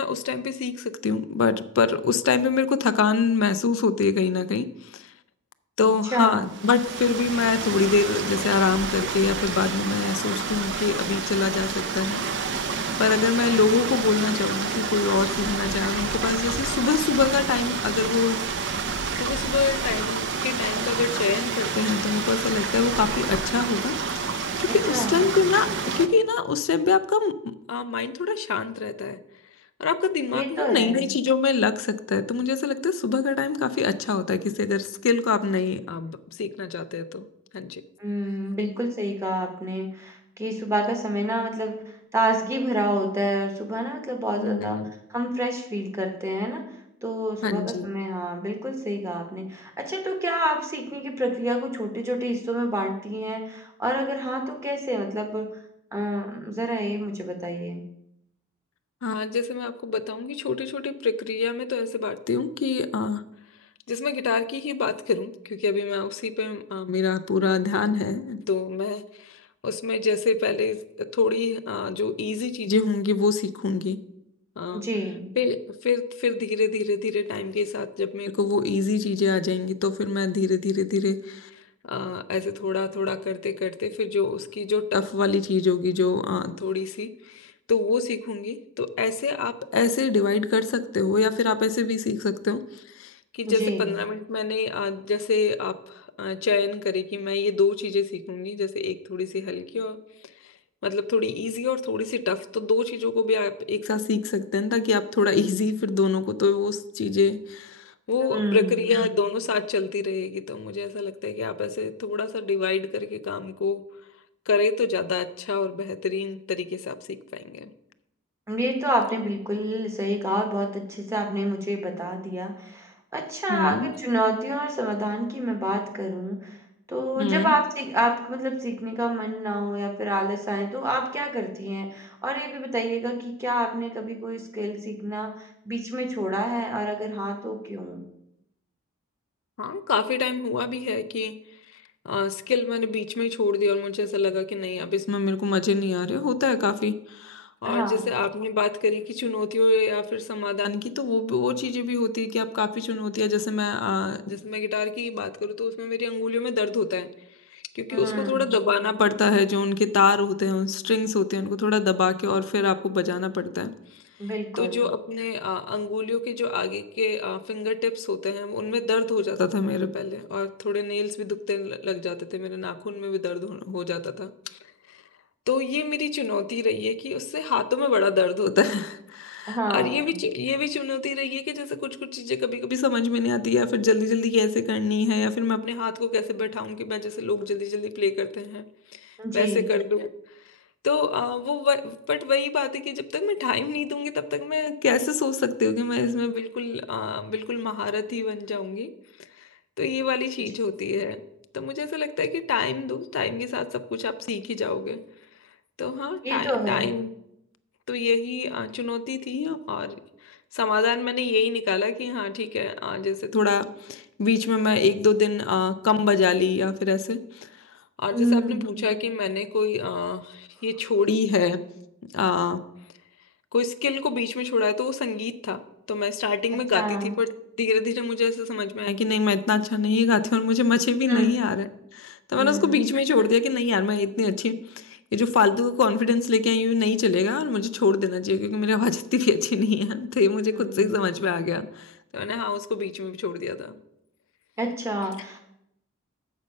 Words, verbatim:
उस टाइम पे सीख सकती हूँ बट पर उस टाइम पे मेरे को थकान महसूस होती है कहीं न कहीं। तो अच्छा। हाँ, बट फिर भी मैं थोड़ी देर जैसे आराम करके या फिर बाद में मैं सोचती हूँ कि अभी चला जा सकता है। पर अगर मैं लोगों को बोलना चाहूँ कि कोई और सीखना चाहे उनके पास जैसे सुबह-सुबह का टाइम अगर वो सुबह-सुबह टाइम के टाइम का अगर चयन करते हैं तो मेरे को ऐसा लगता है वो काफ़ी अच्छा होगा। क्योंकि उस अच्छा। टाइम पे ना क्योंकि ना उस टाइम पे आपका अ, माइंड थोड़ा शांत रहता है और आपका ये दिमाग तो ना है। नई-नई चीज़ों में लग सकता है। तो मुझे ऐसा लगता है सुबह का टाइम काफ़ी अच्छा होता है किसी अगर स्किल को आप नई आप सीखना चाहते हैं तो। हाँ जी। हुँ, बिल्कुल सही कहा आपने कि सुबह का समय ना मतलब ताज़गी भरा होता है और सुबह ना मतलब बहुत ज़्यादा हुँ। हम फ्रेश फ़ील करते हैं, है ना? तो हाँ सुबह का जी। समय हाँ, बिल्कुल सही कहा आपने। अच्छा तो क्या आप सीखने की प्रक्रिया को छोटे-छोटे हिस्सों में बाँटती हैं? और अगर हाँ, तो कैसे मतलब अ, ज़रा ये मुझे बताइए? हाँ, जैसे मैं आपको बताऊँ कि छोटी-छोटी प्रक्रिया में तो ऐसे बाँटती हूँ कि अ, जैसे मैं गिटार की ही बात करूँ क्योंकि अभी मैं उसी पे अ, मेरा पूरा ध्यान है, तो मैं उसमें जैसे पहले थोड़ी अ, जो ईज़ी चीज़ें होंगी वो सीखूँगी। अ, जी। फिर फिर फिर धीरे-धीरे, धीरे टाइम के साथ जब मेरे को वो ईज़ी चीज़ें आ जाएँगी तो फिर मैं धीरे-धीरे, धीरे अ, ऐसे थोड़ा-थोड़ा करते-करते फिर जो उसकी जो टफ़ वाली चीज़ होगी जो अ, थोड़ी-सी तो वो सीखूँगी। तो ऐसे आप ऐसे डिवाइड कर सकते हो या फिर आप ऐसे भी सीख सकते हो कि जी। जैसे पंद्रह मिनट मैंने अ, जैसे आप अ, चयन करें कि मैं ये दो चीज़ें सीखूँगी, जैसे एक थोड़ी-सी हल्की और मतलब थोड़ी ईज़ी और थोड़ी-सी टफ़, तो दो चीज़ों को भी आप एक साथ सीख सकते हैं ताकि आप थोड़ा ईज़ी फिर दोनों को तो वो स चीज़ें वो हुँ। प्रक्रिया दोनों साथ चलती रहेगी। तो मुझे ऐसा लगता है कि आप ऐसे थोड़ा-सा डिवाइड करके काम को करें तो ज़्यादा अच्छा और बेहतरीन तरीके से आप सीख पाएँगे। ये तो आपने बिल्कुल सही कहा और बहुत अच्छे से आपने मुझे बता दिया। अच्छा, अगर हुँ, चुनौतियों और समाधान की मैं बात करूँ, तो जब हुँ। आप सीख आपको मतलब सीखने का मन ना हो या फिर आलस आए, तो आप क्या करती हैं? और ये भी बताइएगा कि क्या आपने कभी कोई स्किल सीखना बीच में छोड़ा है और अगर हाँ, तो क्यों? हाँ, काफ़ी टाइम हुआ भी है कि अ, स्किल मैंने बीच में ही छोड़ दिया और मुझे ऐसा लगा कि नहीं अब इसमें मेरे को मज़े नहीं आ रहे, होता है काफ़ी। और हाँ, जैसे आपने बात करी कि चुनौतियों या फिर समाधान की तो वो वो चीज़ें भी होती है कि आप काफ़ी चुनौतियाँ जैसे मैं अ, जैसे मैं गिटार की ही बात करूँ तो उसमें मेरी अंगुलियों में दर्द होता है। क्योंकि उसको थोड़ा हुँ, दबाना पड़ता है, जो उनके तार होते हैं, स्ट्रिंग्स होते हैं, उनको थोड़ा दबा के और फिर आपको बजाना पड़ता है। तो बिल्कुल। जो अपने अ, अंगुलियों के जो आगे के अ, फिंगर टिप्स होते हैं, उनमें दर्द हो जाता था मेरे पहले और थोड़े नेल्स भी दुखने ल लग जाते थे, मेरे नाखून में भी दर्द हो हो जाता था। तो ये मेरी चुनौती रही है कि उससे हाथों में बड़ा दर्द होता है। और ये भी हाँ, चु ये भी चुनौती रही है कि जैसे कुछ-कुछ चीज़ें कभी-कभी समझ में नहीं आती या फिर जल्दी-जल्दी कैसे करनी है या फिर मैं अपने हाथ को कैसे बैठाऊँ कि मैं जैसे लोग जल्दी-जल्दी प्ले करते हैं, जी। वैसे कर दूँ। तो अ, वो व बट वही बात है कि जब तक मैं टाइम नहीं दूँगी तब तक मैं कैसे सोच सकती हूँ कि मैं इसमें बिल्कुल अ, बिल्कुल महारत ही बन जाऊँगी। तो ये वाली चीज़ होती है। तो मुझे ऐसा लगता है कि टाइम दो, टाइम के साथ सब कुछ आप सीख ही जाओगे। तो हाँ, ये टाइ तो है। टाइम तो यही अ, चुनौती थी और समाधान मैंने यही निकाला कि हाँ, ठीक है अ, जैसे थोड़ा बीच में मैं एक दो दिन अ, कम बजा ली या फिर ऐसे। और जैसे आपने हुँ, पूछा कि मैंने कोई अ, ये छोड़ी है अ, कोई स्किल को बीच में छोड़ा है तो वो संगीत था। तो मैं स्टार्टिंग में अच्छा। गाती थी बट धीरे-धीरे मुझे ऐसा समझ में आया कि नहीं मैं इतना अच्छा नहीं गाती हूँ और मुझे मज़े भी हुँ, नहीं आ रहे हैं। तो मैंने उसको हुँ, बीच में ही छोड़ दिया कि नहीं यार मैं इतनी अच्छी ये जो फालतू का कॉन्फिडेंस लेके आई हूँ नहीं चलेगा और मुझे छोड़ देना चाहिए क्योंकि मेरी आवाज़ इतनी भी अच्छी नहीं है। तो ये मुझे खुद से ही हुँ। समझ में आ गया। तो मैंने हाँ, उसको बीच में भी छोड़ दिया था। अच्छा।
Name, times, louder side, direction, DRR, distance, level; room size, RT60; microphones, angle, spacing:
voice 1, 0.0-5.1 5.8-12.2 12.7-18.4 19.2-25.7 26.0-29.2 29.8-37.3 37.5-37.8 38.6-38.7 44.4-44.9 47.4-47.9 59.0-63.2 63.9-74.0 74.6-74.8 75.4-75.6 75.8-81.5 81.9-92.6 93.0-100.0 100.8-113.8 114.5-117.0 117.3-117.7 123.5-123.9 127.2-127.6 139.6-141.3 142.1-157.1 157.5-163.7 164.6-174.3 175.5-188.6 189.0-190.1 190.8-198.9 199.8-201.2 201.5-205.0 205.8-207.1 207.9-210.0 210.3-217.5 218.0-221.6 222.1-222.6 223.5-225.6 225.9-227.3 227.6-231.7 231.9-243.8, left 5 dB, 70° left, 12 dB, 0.4 m, -25 dB
voice 2, 6.1-6.5 24.7-25.2 30.3-31.1 38.0-44.8 45.1-46.6 47.0-55.5 55.9-57.8 74.7-75.3 93.5-94.0 108.2-109.1 118.5-126.6 126.9-138.0 147.6-148.0 157.9-158.5 164.2-164.8 179.5-180.2 189.2-189.7 206.2-206.9 218.1-218.9 226.7-227.1 231.1-231.4 232.4-232.8 240.6-240.9 244.6-245.4, equal, 15° right, 4 dB, 1.0 m, -28 dB
sound 1, 6.5-26.1, right 5 dB, 55° right, 0.6 m, -29 dB
7.4 x 6.6 x 5.3 m, 0.78 s
head